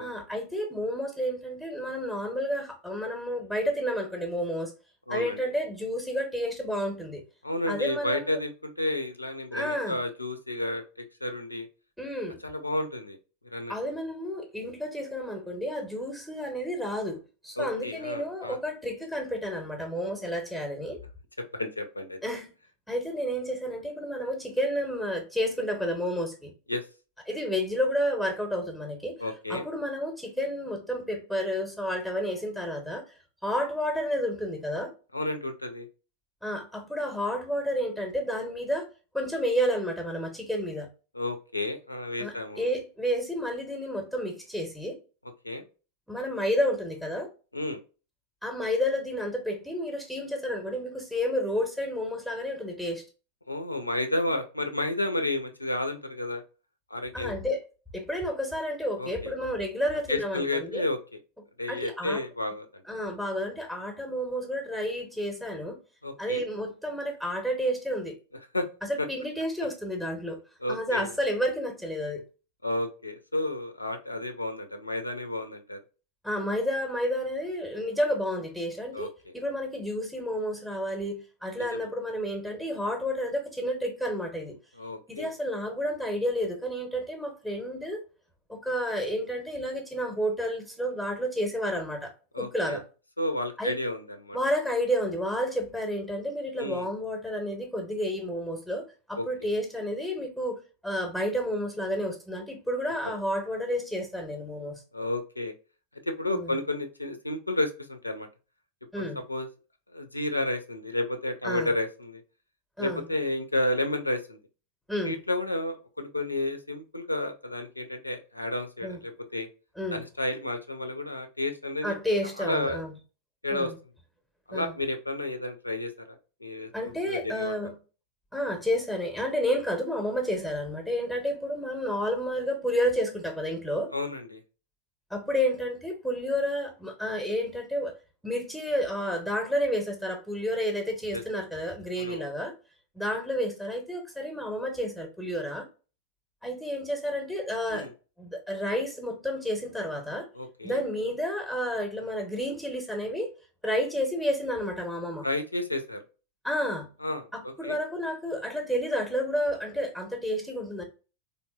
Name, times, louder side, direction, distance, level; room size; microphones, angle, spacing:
voice 1, 0.0-4.7 5.1-7.2 7.7-8.4 9.5-10.0 12.0-12.4 13.7-21.0 22.2-22.5 22.9-26.5 27.3-29.1 29.5-33.1 33.4-34.9 36.4-38.9 39.1-40.9 42.2-45.0 46.1-47.3 48.4-53.0 57.1-57.6 57.9-60.9 61.7-62.2 62.9-65.8 66.2-68.1 68.9-70.4 70.7-72.2 76.2-84.5 85.1-88.0 88.5-92.1 92.4-92.8 93.6-93.7 94.3-104.8 106.3-106.6 108.9-109.2 111.4-111.7 112.8-113.0 114.9-115.2 118.8-119.0 119.8-120.0 121.8-122.9 123.5-123.7 124.5-124.7 126.7-127.8 128.3-133.9 135.1-137.9 138.2-142.5 143.0-145.7 146.4-147.9 148.2-150.3 150.6-153.3 153.6-155.3 156.4-156.9 157.3-160.8, equal, ahead, 0.6 m, -30 dB
voice 2, 5.1-5.4 7.4-10.8 11.2-11.7 12.4-13.2 13.5-13.7 17.6-18.6 21.5-22.2 26.7-26.8 29.2-29.7 35.1-35.9 41.1-42.6 45.4-45.6 47.5-47.8 53.5-56.4 56.9-57.3 59.0-59.3 60.1-61.0 61.6-62.8 66.0-66.4 68.5-68.7 69.0-69.1 70.6-71.1 72.6-75.8 78.9-79.3 81.6-81.9 84.8-85.3 92.3-92.8 93.2-94.4 96.6-96.9 99.2-99.5 104.9-105.5 106.0-108.3 109.0-109.5 109.9-112.2 112.8-114.4 115.0-119.5 119.9-121.9 122.4-122.8 123.4-123.7 124.5-125.9 126.4-127.5 133.9-134.4 141.1-141.2 142.0-142.2 147.7-147.9 150.3-150.8 155.2-156.0 157.0-157.8, left 1 dB, 90° left, 0.4 m, -31 dB
3.1 x 2.5 x 2.3 m
figure-of-eight pair, 90°, 0 cm